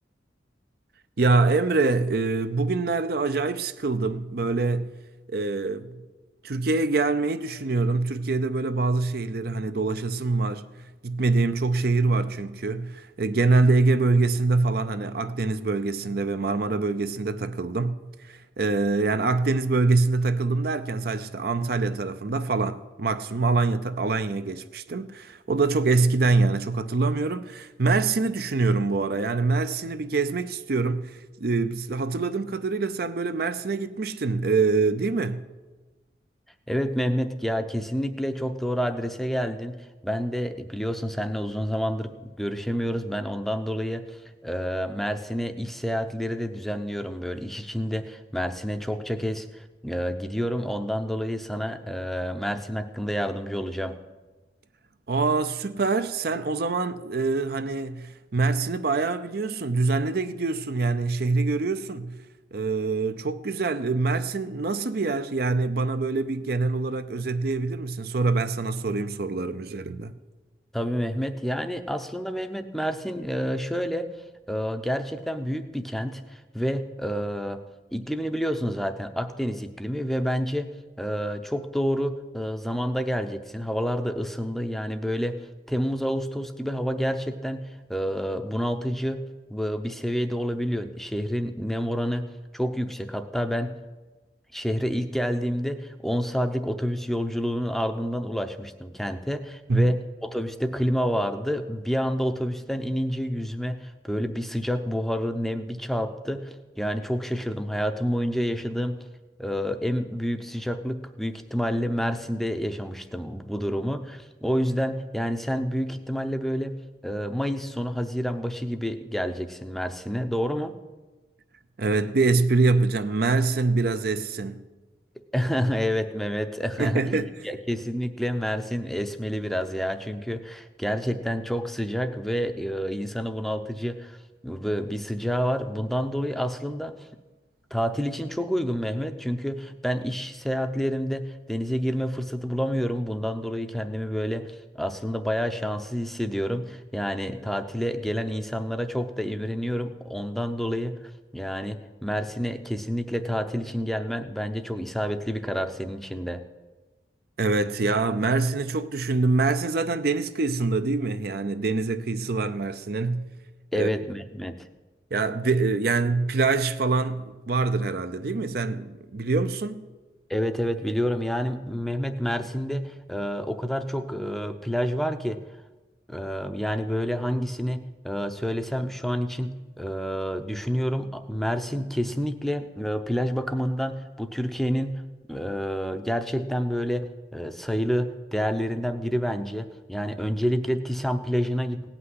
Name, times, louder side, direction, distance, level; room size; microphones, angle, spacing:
voice 1, 1.2-5.0 5.3-6.0 6.4-10.7 11.0-18.0 18.2-35.4 55.1-62.2 62.5-70.1 99.7-99.9 121.8-124.6 126.8-127.3 157.4-163.3 163.8-163.9 165.1-169.8, right 3 dB, 55° right, 0.6 m, -25 dB
voice 2, 36.7-39.7 40.0-54.0 70.7-74.1 74.5-77.6 77.9-80.7 81.0-85.4 85.7-89.2 89.5-92.2 92.5-93.7 94.5-109.0 109.4-116.8 117.0-120.7 125.3-134.2 134.4-137.1 137.7-150.9 151.3-156.4 163.7-164.5 170.3-175.4 176.1-185.0 185.3-191.9, equal, ahead, 0.6 m, -28 dB
17.0 x 6.0 x 9.6 m
head